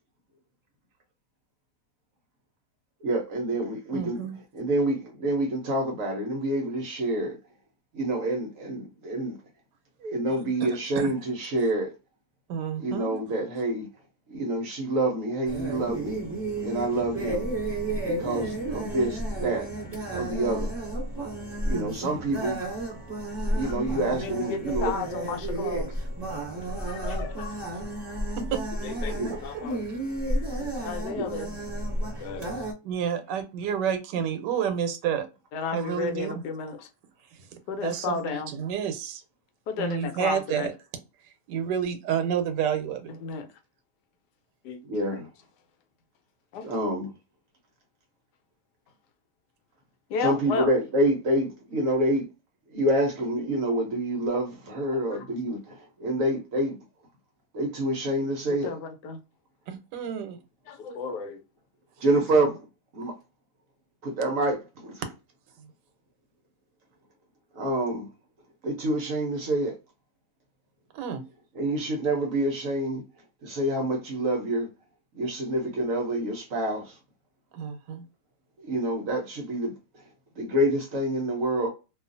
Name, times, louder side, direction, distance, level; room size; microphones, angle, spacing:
voice 1, 3.0-4.2 4.5-7.4 7.9-9.4 10.0-11.9 12.8-13.9 14.3-16.2 16.6-17.5 18.1-19.7 20.1-20.8 21.6-22.6 23.5-24.9 29.1-29.5 31.1-31.3 44.8-45.3 46.6-47.1 50.2-52.3 52.7-56.8 57.5-58.7 62.0-62.7 62.9-63.1 64.0-65.0 67.5-68.1 68.6-69.8 71.6-73.0 73.4-74.7 75.1-77.0 78.6-79.7 80.4-81.7, right 1 dB, 60° right, 1.0 m, -27 dB
voice 2, 3.9-4.4 10.6-11.1 12.5-13.1 21.7-22.2 28.4-28.7 29.0-29.4 32.8-35.3 35.7-36.4 37.3-39.2 39.8-40.7 41.5-43.1 59.7-60.4 70.9-71.2 77.5-78.0, right 8 dB, 90° right, 1.3 m, -30 dB
sound 1, 15.4-32.7, right 1 dB, 15° right, 1.2 m, -32 dB
voice 3, 24.2-25.9 26.6-27.6 28.8-29.1 29.4-29.8 30.6-31.5 32.2-32.5 35.5-36.9 37.7-38.5 39.7-40.7 43.2-43.5 44.6-45.2 46.5-46.6 50.1-50.7 54.9-55.2 58.6-59.2 60.7-61.4, left 5 dB, 75° left, 1.1 m, -33 dB
2.7 x 2.4 x 2.5 m
omnidirectional pair, 1.9 m